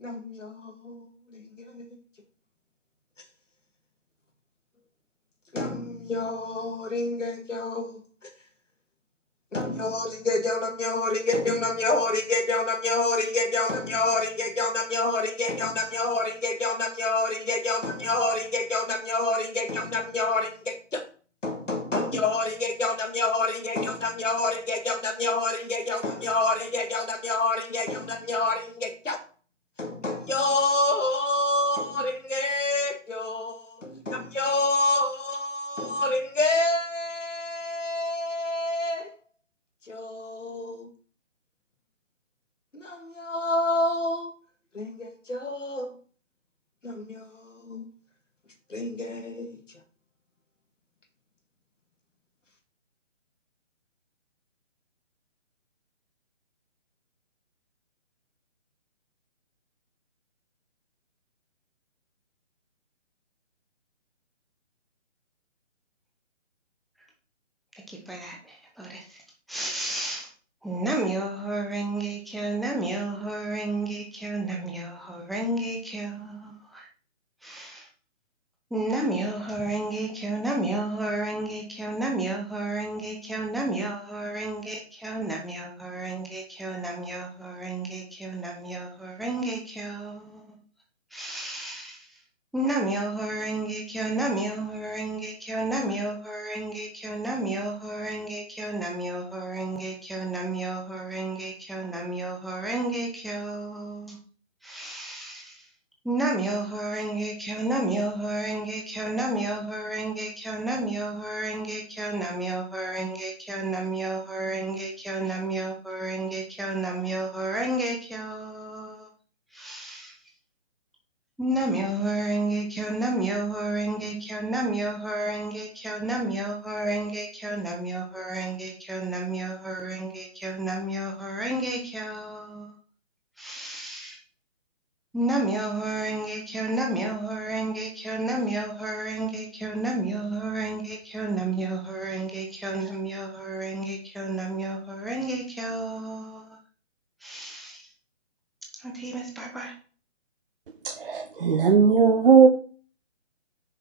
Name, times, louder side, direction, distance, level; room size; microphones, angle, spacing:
voice 1, 0.0-2.0 5.5-8.3 9.5-21.1 21.4-29.2 29.8-39.2 39.9-40.9 42.7-44.3 44.7-45.9 46.8-47.9 48.7-49.6, left 2 dB, 80° left, 2.0 m, -28 dB
voice 2, 67.9-69.2 69.5-70.3 70.6-76.9 77.4-77.9 78.7-90.5 91.1-92.1 92.5-104.2 104.6-105.7 106.0-119.1 119.5-120.2 121.4-132.7 133.4-134.2 135.1-146.6 147.2-147.9 148.8-149.7, right 2 dB, ahead, 0.4 m, -31 dB
voice 3, 150.8-152.5, right 6 dB, 50° right, 1.1 m, -18 dB
9.3 x 6.6 x 4.3 m
figure-of-eight pair, 150°, 37 cm